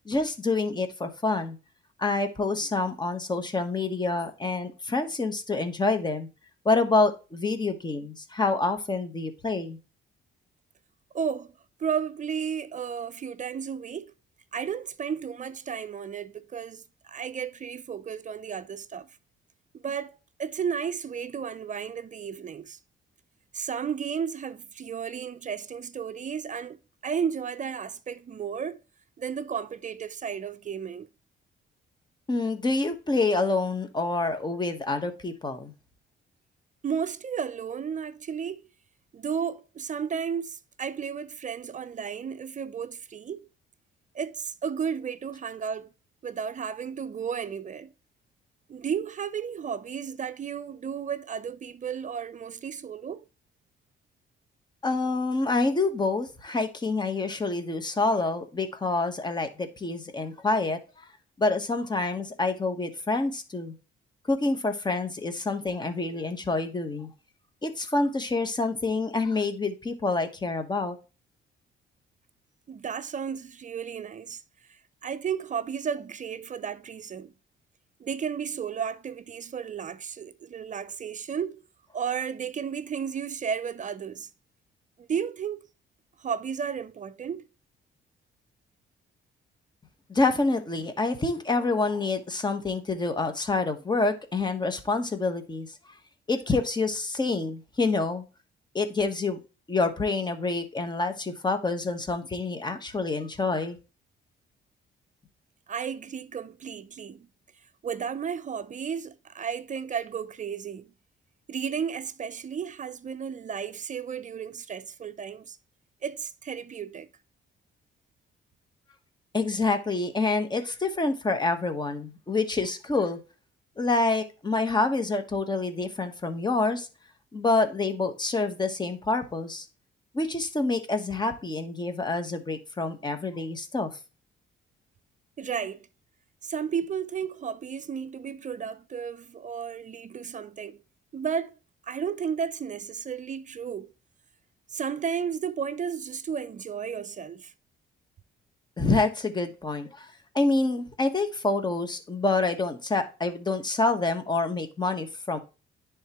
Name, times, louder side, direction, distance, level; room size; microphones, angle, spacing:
voice 1, 0.0-1.6 2.0-6.3 6.6-9.8 32.3-35.7 54.8-61.0 61.4-63.7 64.3-67.1 67.6-71.0 90.1-95.7 96.3-98.2 98.7-99.4 99.7-103.8 119.3-123.2 123.8-126.9 127.3-129.7 130.1-133.9 148.8-155.4, left 3 dB, 20° left, 1.2 m, -27 dB
voice 2, 11.1-11.5 11.8-14.1 14.5-19.1 19.7-22.8 23.5-28.8 29.2-31.1 36.8-38.6 39.1-43.5 44.1-45.9 46.2-47.9 48.7-53.2 72.7-74.4 74.7-77.3 78.0-81.6 81.9-84.3 85.0-85.6 86.2-87.5 105.7-107.3 107.8-110.9 111.5-115.6 116.0-117.1 135.4-135.9 136.4-140.8 141.1-141.5 141.8-143.9 144.7-147.5, right 7 dB, 40° right, 0.5 m, -33 dB
10.5 x 3.6 x 3.0 m
cardioid pair, 90°, 20 cm